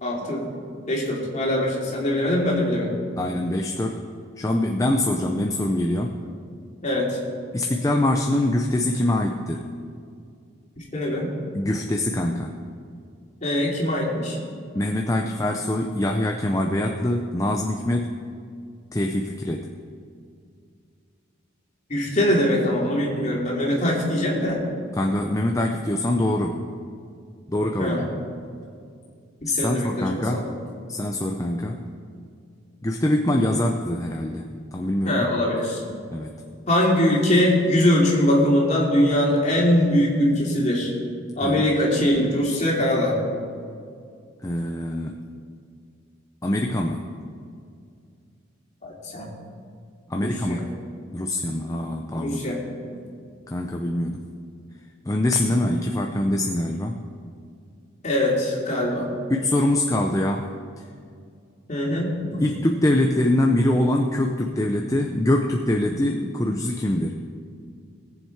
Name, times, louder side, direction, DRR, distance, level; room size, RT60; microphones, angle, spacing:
voice 1, 0.0-0.4 0.9-2.9 6.8-7.2 10.9-11.3 13.4-14.4 21.9-24.6 27.8-28.1 29.6-30.5 35.1-36.0 36.7-40.9 41.4-43.3 48.8-49.3 50.2-50.6 52.1-52.6 55.5-55.8 58.0-59.1 61.7-62.4, left 1 dB, 35° left, -3 dB, 2.8 m, -22 dB
voice 2, 3.2-4.0 4.4-6.2 7.5-9.7 11.5-12.5 14.7-18.2 18.9-19.7 24.9-26.6 27.5-28.2 29.5-30.5 30.9-31.8 32.8-35.3 36.1-36.3 41.4-41.6 44.4-45.2 46.4-47.1 50.1-50.8 51.1-52.4 53.5-54.2 55.1-57.0 59.3-60.5 62.4-67.1, left 1 dB, 15° left, 2 dB, 0.5 m, -24 dB
20.0 x 7.3 x 4.7 m, 2.3 s
head